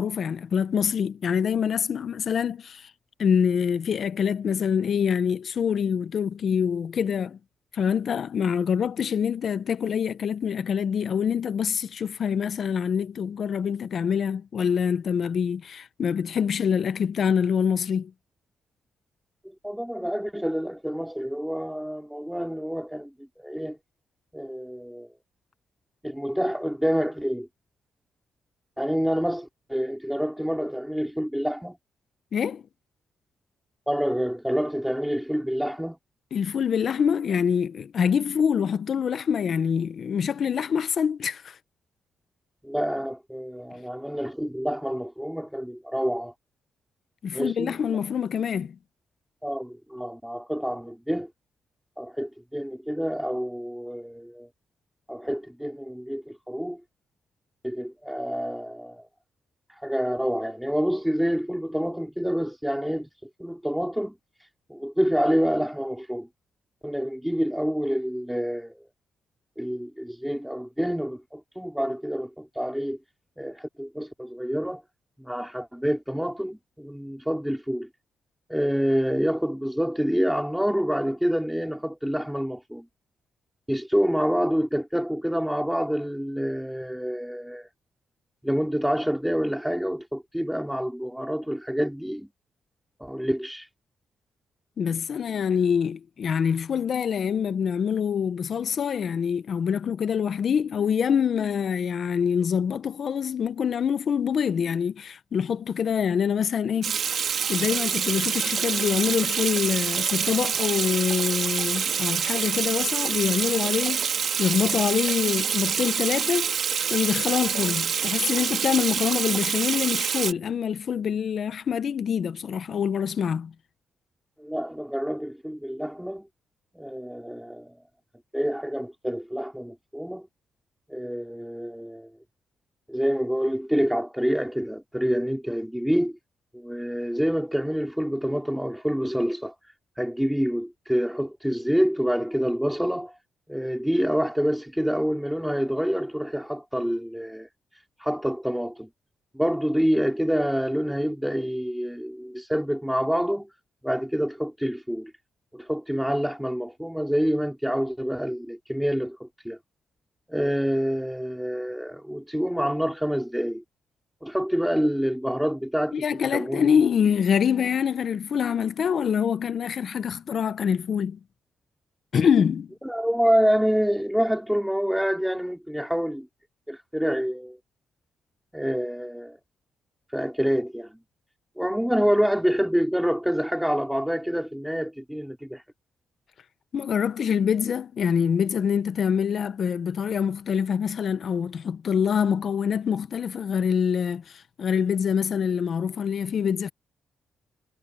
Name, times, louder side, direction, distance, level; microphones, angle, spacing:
voice 1, 0.0-2.9 3.2-7.4 7.7-18.1 32.3-32.6 36.3-41.6 47.2-48.8 94.8-107.0 107.5-114.1 114.4-116.6 116.9-123.5 165.9-171.2 172.1-172.7 186.7-196.7, left 7 dB, 60° left, 0.8 m, -25 dB
voice 2, 19.4-23.1 23.4-23.8 24.3-25.1 26.0-27.5 28.8-31.8 33.9-36.0 42.6-46.3 47.3-47.8 49.4-51.3 52.0-54.5 55.1-56.8 57.6-59.0 59.7-64.2 64.7-66.3 66.8-68.8 69.6-73.0 73.4-74.8 75.2-77.9 78.5-82.9 83.7-87.7 88.4-92.3 93.0-93.7 124.4-126.3 126.7-127.8 128.3-130.3 130.9-132.1 132.9-136.2 136.5-139.5 140.0-143.1 143.5-147.5 148.0-148.9 149.3-153.5 153.8-155.1 155.5-159.6 160.3-163.6 164.2-166.1 166.3-166.7 172.8-176.3 176.7-177.6 178.5-179.4 180.1-181.0 181.6-185.6, equal, ahead, 3.8 m, -27 dB
Water tap faucet / Sink (filling or washing), 106.8-120.3, right 7 dB, 60° right, 2.3 m, -26 dB
cardioid pair, 100°, 0 cm